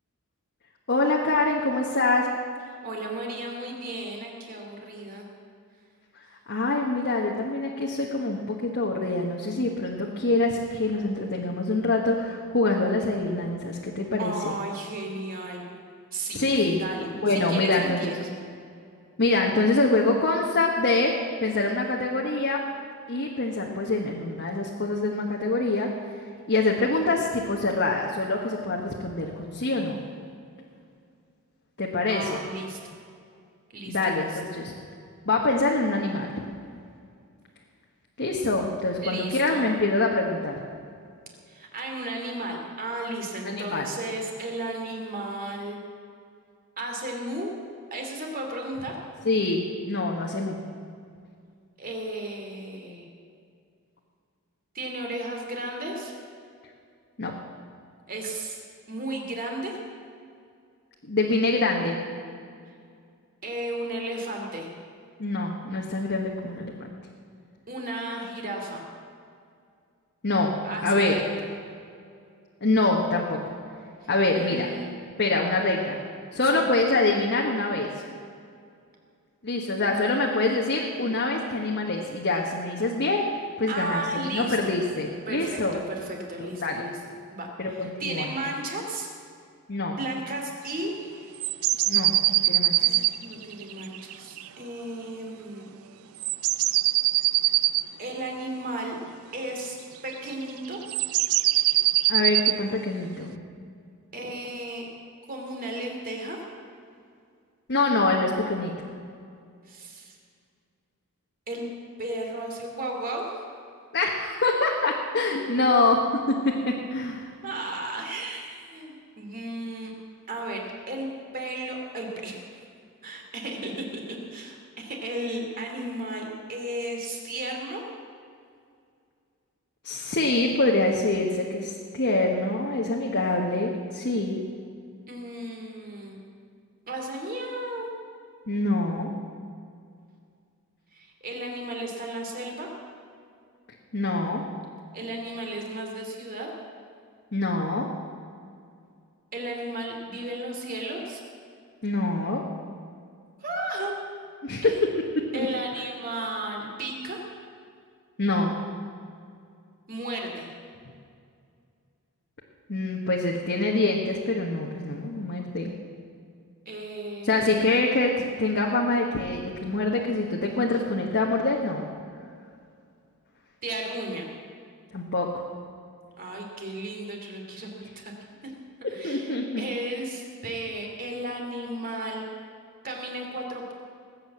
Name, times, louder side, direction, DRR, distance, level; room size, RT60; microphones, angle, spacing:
voice 1, 0.9-2.3 6.5-14.5 16.3-16.8 17.2-18.1 19.2-22.6 23.1-25.9 26.5-30.0 31.8-32.4 33.8-34.7 35.3-36.3 38.2-40.6 43.4-43.9 49.2-50.6 57.2-57.3 61.1-62.0 65.2-66.9 70.2-70.5 70.8-71.2 72.6-73.4 74.1-74.7 75.2-76.0 76.3-78.0 79.4-83.2 83.6-85.8 86.6-86.8 87.6-88.3 89.7-89.9 91.9-92.9 102.1-103.4 107.7-108.7 113.9-117.3 129.8-134.4 138.5-139.1 143.9-144.4 147.3-147.9 151.8-152.4 154.4-154.9 155.1-155.5 158.2-158.6 162.7-165.7 167.2-171.9 174.9-175.4 179.0-179.6, left 2 dB, 50° left, -1 dB, 1.3 m, -25 dB
voice 2, 2.8-5.3 14.2-15.7 16.1-18.2 32.1-32.8 33.7-34.2 39.0-39.7 41.5-45.8 46.8-47.5 47.9-49.0 51.8-53.1 54.7-56.2 58.1-58.6 58.9-59.8 63.4-64.7 67.7-68.8 70.6-71.3 74.3-74.9 76.4-76.6 83.7-84.8 85.3-87.0 87.3-89.1 89.9-90.9 92.8-95.7 98.0-99.0 99.3-99.8 100.0-100.8 104.1-104.9 105.3-106.5 109.7-110.2 111.5-111.7 112.0-113.5 117.4-119.9 120.3-121.1 121.3-122.4 123.0-127.8 135.1-136.2 136.9-137.9 140.9-142.7 144.9-146.5 149.3-151.2 153.4-153.9 154.6-154.8 155.3-157.3 159.9-160.5 166.7-167.8 173.6-174.3 176.2-178.1 178.4-178.5 178.9-182.2 182.8-183.7, right 1 dB, 40° right, 1 dB, 2.7 m, -34 dB
sound 1, 91.4-94.5 96.2-97.8 100.1-100.3 100.8-102.6, right 16 dB, 65° right, 0.4 m, -23 dB
20.0 x 8.6 x 7.4 m, 2.3 s
head